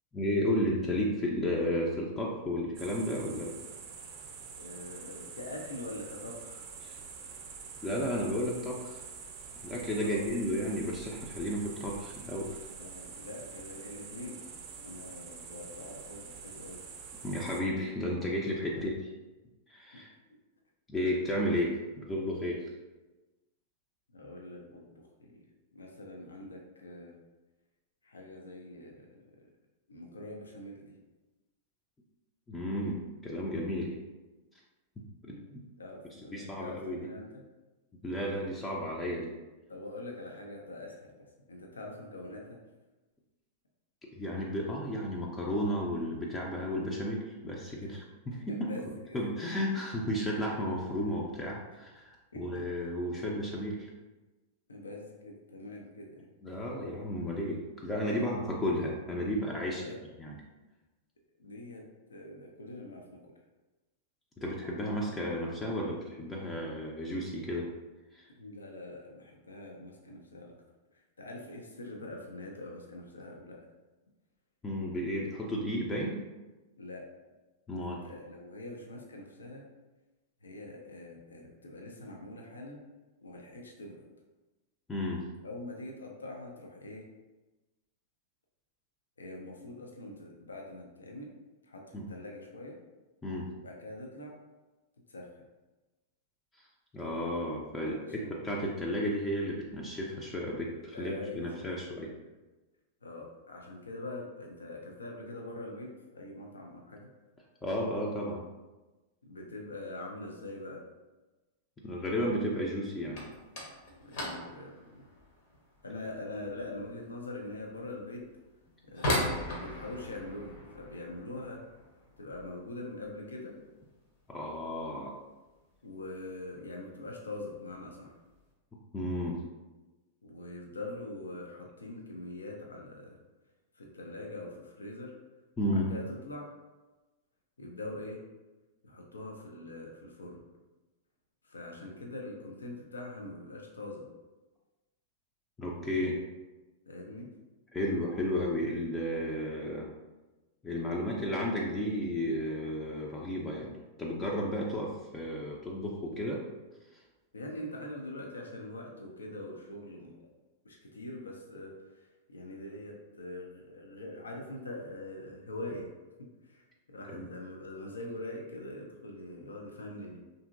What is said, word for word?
إيه قول لي انت ليك في ال- في الطبخ والكلام ده ولا؟ آه، كأكل ولا كطبخ؟ لا لا، انا بقول لك طبخ. الاكل ده جايين له يعني، بس احنا خلينا في الطبخ الاول. آه، لا، آه، الاتنين. أنا ب- بعرف أطبخ حلو أوي. يا حبيبي، ده انت جيت لي في حتتي. ايه بتعمل ايه؟ بتطبخ ايه؟ أقول لك بطبخ إيه. مثلا عندك آه، حاجة زي آه، المكرونة بشاميل دي. امم كلام جميل. تعرف بس دي آه، صعبة تعرف قوي دي. تعملها أنت؟ لا لا، دي صعبة عليا دي. طب أقول لك على حاجة أسهل أسهل، أنت تعرف مكوناتها؟ يعني ب... اه يعني مكرونة والبتاع بقى والبشاميل بس كده. بس كده. وشوية لحمة مفرومة وبتاع و... وشوية بشاميل. بس كده تمام كده يعني. اه يا عم، امال ايه؟ لا انا دي بعرف اكلها، انا دي بقى عشق لا، يعني. ديت آه، كلنا بنعرف ناكلها. انت بتحبها ماسكة نفسها ولا بتحبها جوسي كده؟ لا لا لا، بحبها ماسكة نفسها أكتر. أنت عارف إيه السر بقى في إن هي تبقى ماسكة نفسها أو لأ؟ امم بايه بيحطوا دقيق باين؟ لا، امال؟ انت لو هي مش ماسكه نفسها، هي آه، آه، بتبقى لسه معموله حالا وما لحقتش تبرد. امم اول ما تيجي تقطعها تروح ايه، هي المفروض اصلا ت- بعد ما تتعمل تتحط في التلاجة شويه، امم بعد كده تطلع تتسخن اه، فالحتة علشان بتاعت التلاجة دي هي اللي بتنشفها شوية، بتخليها ماسكة ايوه نفسها صح. شوية. اه عشان كده بقى انت اكلتها قبل كده بره البيت في اي مطعم او حاجه؟ اه اه طبعا. بتبقى عامله ازاي بقى؟ غالبا بتبقى جوسي يعني. حلو ده. انا انا لا، انا وجهة نظري ان هي بره البيت آه، ما بيلحقوش يعملوها، فبيعملوها تبقى موجودة من قبل كده، اه. ويعني ما بتبقاش طازة بمعنى أصح، امم ويفضلوا حاطين كميات على في التلاجة أو في الفريزر، بعد امم كده تطلع يبدأوا إيه، يحطوها في ال- في الفرن، فعشان كده الكونتنت بتاعها ما بيبقاش طازة. اوكي. فاهمني؟ حلو حلو قوي. المعلومات اللي عندك دي آه، رهيبة يعني. انت بتجرب بقى تقف آه، تطبخ وكده؟ يعني أنت عارف دلوقتي عشان الوقت وكده والشغل مش كتير، بس آه، يعني ديت آه، غ- غ- عارف أنت آه، هواية. الواحد لما يبقى مزاجه رايق كده يدخل يقعد يفنن.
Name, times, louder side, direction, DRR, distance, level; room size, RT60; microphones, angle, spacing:
voice 1, 0.1-3.5 6.8-7.0 7.8-9.0 9.6-12.6 17.2-18.9 19.7-20.1 20.9-22.7 32.5-34.0 35.5-35.6 36.3-37.1 38.0-39.3 44.1-48.7 49.1-53.9 56.4-59.8 60.2-60.3 64.4-67.7 68.1-68.3 74.6-76.2 77.7-78.0 84.9-85.3 91.9-92.1 93.2-93.5 96.6-96.7 96.9-102.1 107.6-108.4 111.8-113.2 124.3-125.1 128.9-129.4 135.6-135.9 145.6-146.2 147.7-149.9 150.6-156.5 167.1-167.3, equal, 15° left, -3 dB, 0.4 m, -33 dB
sound 1, 2.8-17.6, right 5 dB, 45° right, 0.4 m, -46 dB
voice 2, 4.6-6.6 10.0-10.4 12.8-14.4 14.8-16.8 18.7-18.8 24.1-25.4 25.7-27.1 28.0-29.2 29.9-30.9 35.3-35.5 35.8-37.4 39.7-42.6 47.8-48.0 48.3-49.5 52.3-52.6 54.7-56.3 58.0-58.6 59.7-60.0 61.4-61.8 62.1-63.3 68.4-70.5 70.9-73.6 76.8-77.1 77.8-79.7 80.4-82.8 83.2-84.0 85.4-87.0 89.2-91.3 91.6-92.8 93.6-94.4 95.1-95.4 97.9-98.4 100.9-102.1 103.0-107.1 109.2-110.8 114.0-115.1 115.8-118.2 118.8-121.6 122.2-123.5 125.8-128.2 130.2-133.2 133.7-135.1 135.7-136.5 137.6-138.2 138.8-140.4 141.4-144.1 146.9-147.3 157.3-160.3 160.6-165.9 166.4-170.2, left 2 dB, 85° left, 1 dB, 0.5 m, -43 dB
sound 2, 113.0-123.8 124.1-124.7 124.9-125.2 125.6-125.7 126.4-126.5 127.4-127.6 127.9-128.4, left 1 dB, 60° left, 0.9 m, -39 dB
2.8 x 2.5 x 2.4 m, 1.1 s
hypercardioid pair, 100°, 0 cm